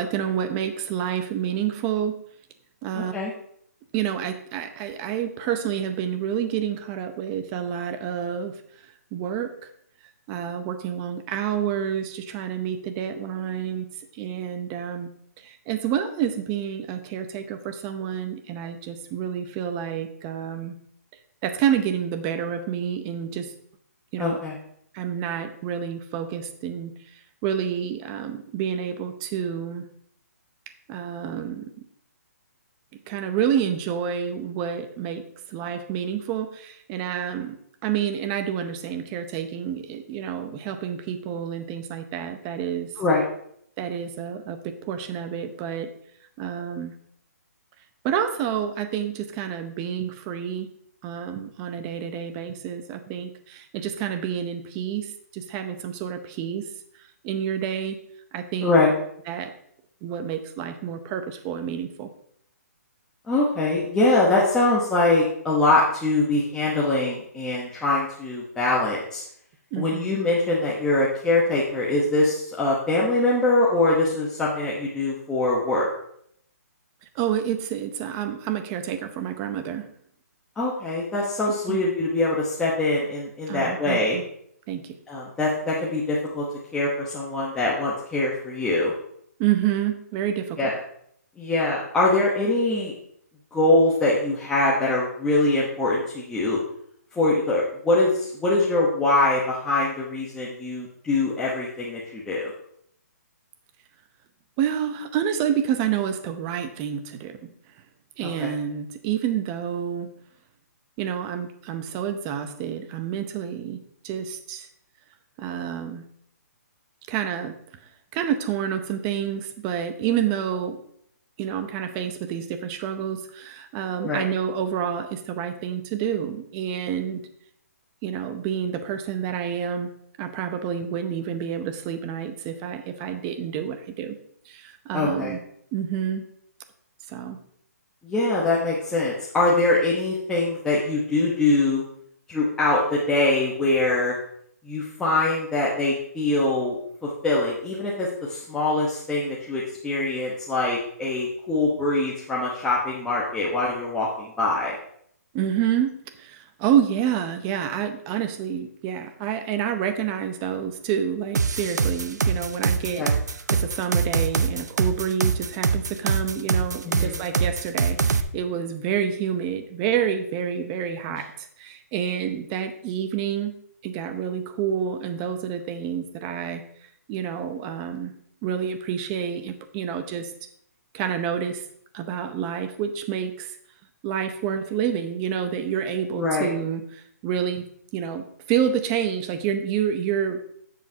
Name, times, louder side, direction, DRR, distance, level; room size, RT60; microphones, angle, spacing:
voice 1, 0.0-2.2 2.8-3.1 3.9-8.6 9.1-9.5 10.3-13.9 14.1-15.1 15.4-20.8 21.4-23.5 24.1-24.4 24.9-26.9 27.4-29.8 30.9-31.7 33.1-42.9 43.8-45.9 46.4-46.9 48.0-50.7 51.0-56.7 57.2-58.0 58.3-58.8 59.3-59.5 60.0-62.1 69.7-70.2 77.1-79.9 81.5-81.8 83.5-84.2 84.7-85.0 89.4-90.7 104.6-107.5 108.2-110.1 111.0-114.7 115.4-116.0 117.1-117.5 118.1-120.8 121.4-127.3 128.0-129.9 130.2-134.2 134.5-135.4 135.7-136.2 137.1-137.4 155.3-163.1 163.5-173.6 173.8-176.6 177.1-178.1 178.4-180.3 180.9-181.6 181.9-183.6 184.0-187.7 187.9-190.4, right 9 dB, 20° right, 8 dB, 0.6 m, -28 dB
voice 2, 3.0-3.3 24.2-24.6 43.0-43.2 58.6-58.9 63.3-69.2 69.7-75.9 80.6-84.2 85.1-86.4 86.7-88.9 90.6-90.7 91.4-92.9 93.5-96.6 97.1-102.5 108.2-108.5 124.0-124.2 134.9-135.3 138.0-141.8 142.3-144.1 144.6-154.7 163.0-163.1 166.8-167.2 171.1-171.2 186.2-186.5, left 2 dB, 5° left, -6 dB, 1.0 m, -23 dB
sound 1, 161.3-168.2, right 5 dB, 85° right, 0.6 m, -22 dB
10.0 x 7.5 x 2.8 m, 0.69 s
hypercardioid pair, 155°, 9 cm